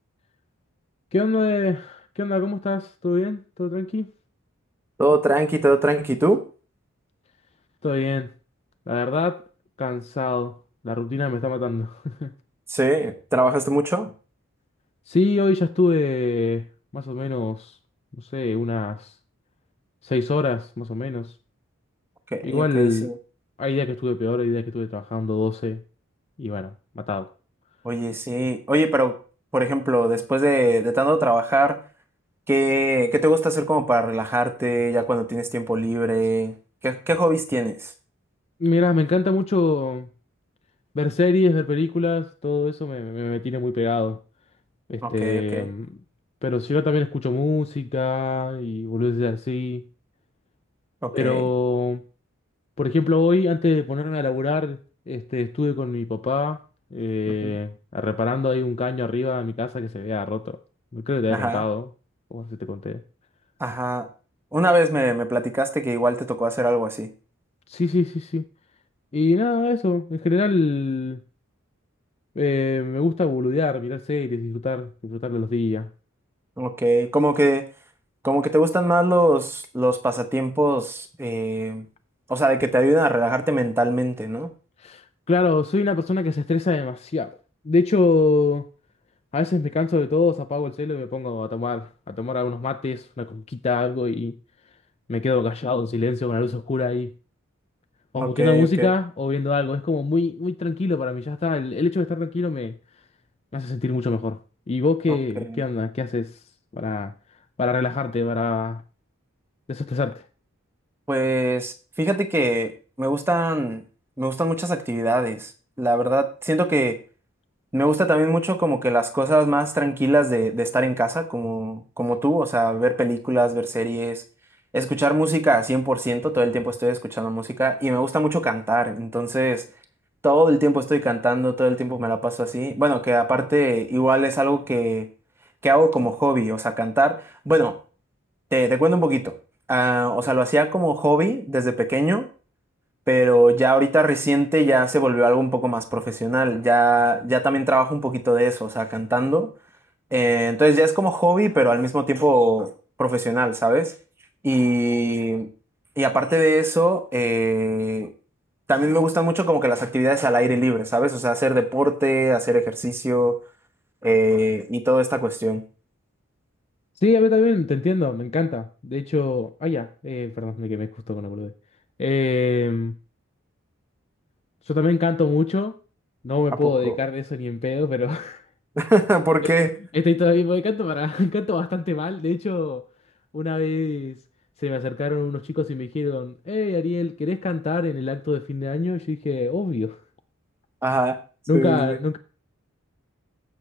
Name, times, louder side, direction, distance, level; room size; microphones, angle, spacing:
voice 1, 1.1-4.1 7.8-8.3 8.9-9.4 9.8-10.6 10.8-12.3 15.1-16.6 16.9-17.7 18.3-19.1 20.0-21.3 22.4-23.1 23.6-25.8 26.4-27.3 38.6-40.1 41.0-44.2 44.9-46.0 46.4-49.8 51.1-52.0 52.8-54.8 55.1-56.6 56.9-60.6 60.9-61.9 62.3-63.0 67.7-68.4 69.1-71.2 72.4-75.9 84.8-87.3 87.7-88.7 89.3-94.4 95.1-97.1 98.1-102.8 103.5-104.4 104.7-106.3 106.7-107.1 107.6-108.8 109.7-110.2 167.0-171.5 172.0-172.9 174.7-175.8 176.2-178.4 179.4-179.5 179.9-182.8 183.3-184.2 184.6-190.0 191.5-192.2, left 3 dB, 30° left, 0.4 m, -24 dB
voice 2, 5.0-6.4 12.7-14.1 22.3-23.1 27.8-29.2 29.5-31.8 32.5-36.5 36.8-37.9 45.0-45.7 51.0-51.4 57.4-57.6 61.3-61.6 63.6-64.1 64.5-67.1 76.6-77.6 78.2-81.8 82.3-84.5 98.1-98.9 105.5-105.6 111.1-112.7 113.0-113.8 114.2-115.5 115.8-117.0 117.7-124.2 124.7-129.6 130.2-135.1 135.6-137.2 137.5-137.8 138.5-139.3 139.7-142.3 143.1-149.5 150.1-152.7 153.0-153.9 154.4-155.5 156.0-158.1 158.7-163.4 164.0-165.6 176.8-176.9 178.8-179.7 190.8-191.2 191.5-192.0, right 1 dB, 10° right, 0.8 m, -21 dB
15.0 x 6.1 x 3.2 m
head